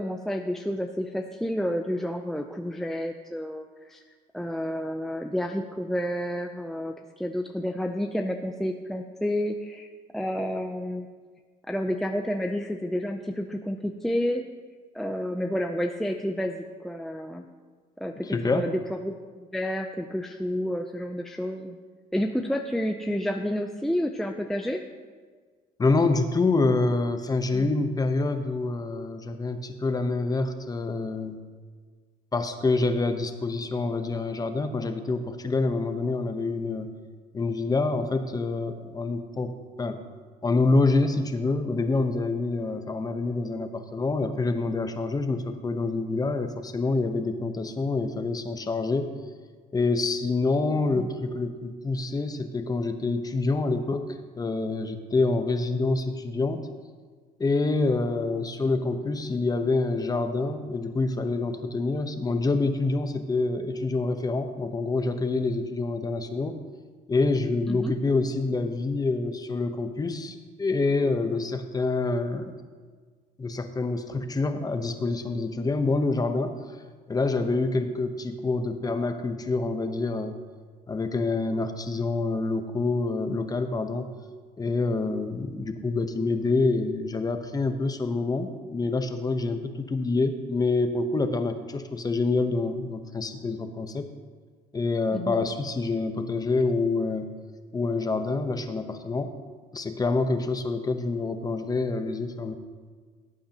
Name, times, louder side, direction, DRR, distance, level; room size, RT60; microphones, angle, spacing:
voice 1, 0.0-4.0 4.3-9.9 10.1-11.1 11.7-14.5 14.9-17.5 18.0-21.8 22.1-24.8 27.5-27.7 51.0-51.1 67.7-67.9 95.1-95.5, equal, ahead, 4 dB, 0.5 m, -30 dB
voice 2, 18.3-18.7 25.8-31.4 32.3-36.9 37.3-39.5 39.8-40.0 40.4-49.1 49.7-56.7 57.4-66.6 67.1-72.6 73.4-76.6 77.1-80.4 80.9-84.1 84.6-94.1 94.7-97.3 97.7-99.3 99.7-102.5, left 3 dB, 20° left, 8 dB, 0.8 m, -27 dB
17.0 x 8.5 x 2.9 m, 1.5 s
cardioid pair, 110°, 17 cm